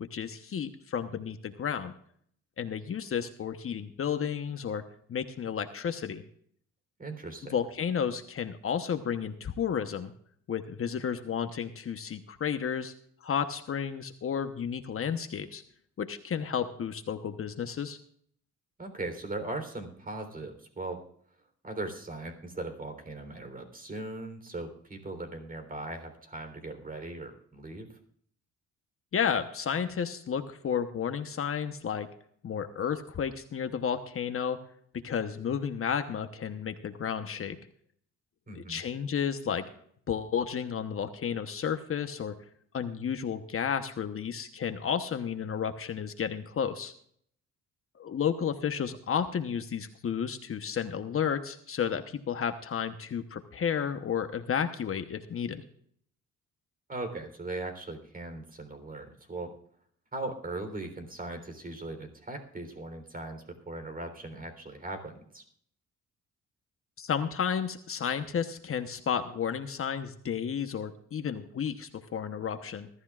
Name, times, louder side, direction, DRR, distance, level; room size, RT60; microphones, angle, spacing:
voice 1, 0.0-1.9 2.6-4.8 5.1-6.2 7.5-10.1 10.5-12.9 13.2-15.6 16.0-18.0 29.1-32.1 32.4-34.6 35.0-37.6 38.5-39.7 40.1-42.3 42.7-46.9 48.0-55.6 67.0-72.9, left 7 dB, 45° left, 9 dB, 1.0 m, -32 dB
voice 2, 7.0-7.5 18.8-21.0 21.6-27.9 38.5-38.8 56.9-59.5 60.1-65.4, right 2 dB, 30° right, 6 dB, 3.6 m, -39 dB
20.5 x 13.0 x 2.5 m, 0.63 s
cardioid pair, 90°, 30 cm